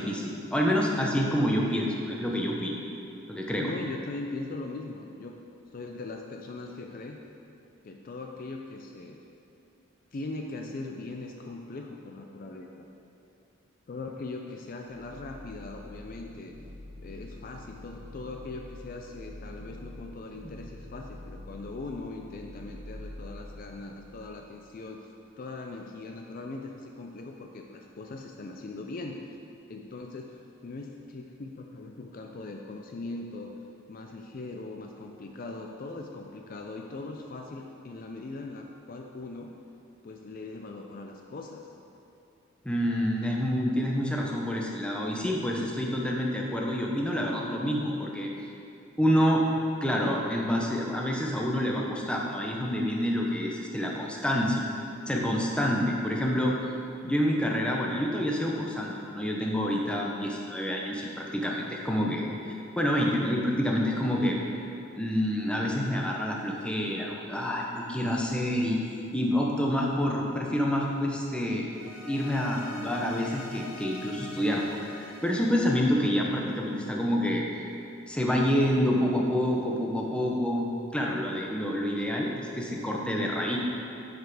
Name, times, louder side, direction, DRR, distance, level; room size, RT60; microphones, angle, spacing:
voice 1, 0.0-2.7 3.3-3.7 42.6-48.3 49.0-49.4 49.8-54.6 55.1-56.6 57.0-64.4 65.0-68.8 69.1-71.7 72.0-77.4 78.1-80.7 80.9-83.6, equal, 5° left, -2 dB, 0.6 m, -27 dB
voice 2, 3.6-5.3 5.7-7.2 7.8-9.2 10.1-12.9 13.9-16.5 17.0-29.2 29.7-33.5 33.9-39.5 40.0-41.7, left 3 dB, 40° left, 2 dB, 0.4 m, -40 dB
sound 1, 14.9-24.5, left 1 dB, 40° right, 1.4 m, -46 dB
sound 2, 71.7-77.0, left 2 dB, 60° left, 0.8 m, -46 dB
7.8 x 4.9 x 4.8 m, 2.8 s
head